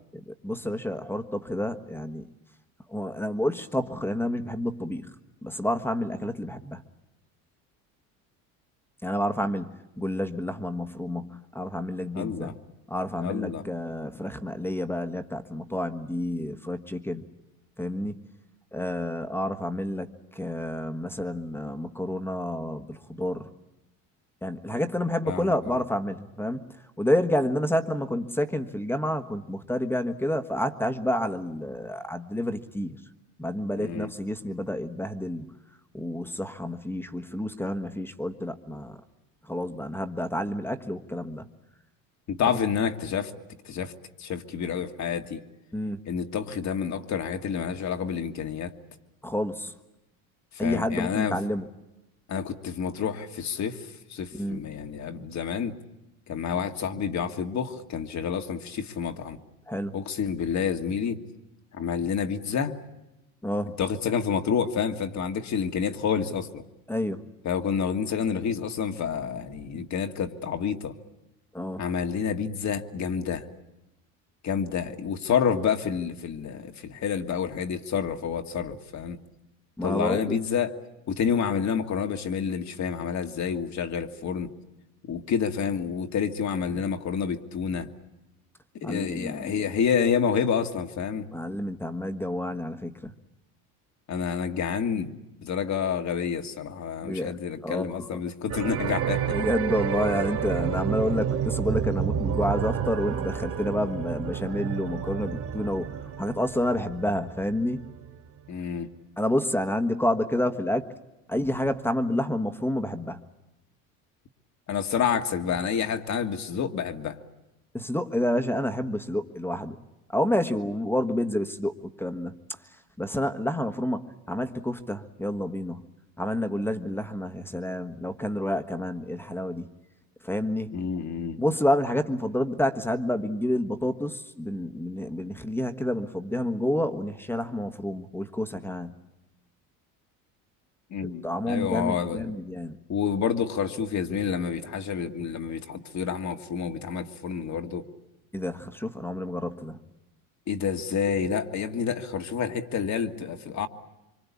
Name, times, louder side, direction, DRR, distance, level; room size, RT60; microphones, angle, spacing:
voice 1, 0.3-2.3 2.9-5.1 5.4-6.8 9.0-12.5 12.9-17.3 17.8-18.1 18.7-23.5 24.4-26.6 27.0-33.0 33.4-35.5 35.9-39.0 39.4-41.5 42.5-42.6 45.7-46.0 49.2-49.7 50.6-51.7 54.3-54.6 59.7-59.9 63.4-63.7 66.9-67.3 71.5-71.8 79.8-80.4 88.8-89.6 91.3-93.1 97.0-97.3 97.6-98.2 99.3-105.9 106.2-107.9 109.2-110.9 111.3-113.2 117.7-119.8 120.1-122.4 123.0-125.9 126.2-129.7 130.2-130.7 131.4-138.9 141.2-142.8 148.3-149.8, left 1 dB, 5° left, 9 dB, 1.3 m, -29 dB
voice 2, 12.2-12.6 13.2-13.6 25.3-25.8 33.8-34.1 42.3-43.3 43.7-43.9 44.2-45.4 46.1-48.7 50.5-51.4 52.3-55.8 56.3-59.4 59.9-61.2 61.7-62.8 63.8-66.6 67.4-70.9 71.8-73.5 74.4-79.2 79.8-80.7 81.1-84.5 85.0-87.9 88.8-91.3 94.1-99.4 108.5-108.9 114.7-117.2 130.7-131.4 140.9-142.3 142.9-147.8 150.5-153.7, left 7 dB, 40° left, 7 dB, 1.8 m, -29 dB
sound 1, 98.5-108.2, right 8 dB, 45° right, 2.9 m, -30 dB
25.0 x 24.5 x 8.5 m, 0.96 s
supercardioid pair, 95°, 42 cm